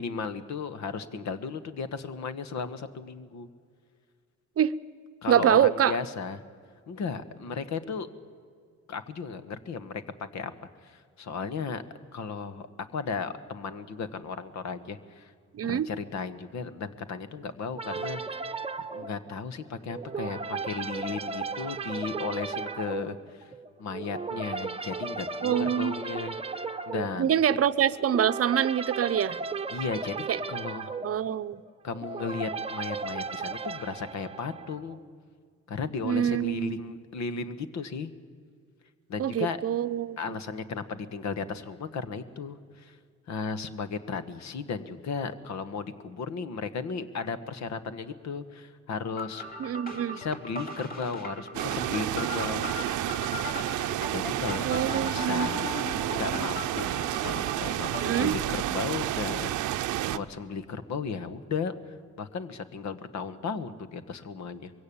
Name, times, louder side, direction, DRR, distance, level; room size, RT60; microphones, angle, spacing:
voice 1, 0.0-3.5 5.2-6.4 6.9-8.1 8.9-10.5 10.8-11.8 12.1-12.7 12.9-15.3 15.6-18.2 18.9-23.5 23.8-27.3 29.7-30.9 31.8-35.0 35.7-38.1 39.1-39.6 40.2-43.0 43.3-49.4 50.1-52.7 54.0-55.7 56.1-64.7, left 5 dB, 65° left, 12 dB, 1.4 m, -35 dB
voice 2, 5.3-6.0 15.5-15.9 25.4-25.9 27.2-29.4 30.3-30.4 31.0-31.6 36.0-36.8 39.2-40.3 49.6-50.2 54.6-55.5 58.0-58.4, right 9 dB, 50° right, 12 dB, 0.7 m, -25 dB
sound 1, 17.8-35.0, right 4 dB, 20° right, 0.9 m, -35 dB
sound 2, 49.2-58.4, left 2 dB, 30° left, 3.7 m, -38 dB
sound 3, 51.5-60.2, right 13 dB, 80° right, 0.7 m, -30 dB
22.5 x 16.5 x 8.6 m, 2.1 s
cardioid pair, 90°, 30 cm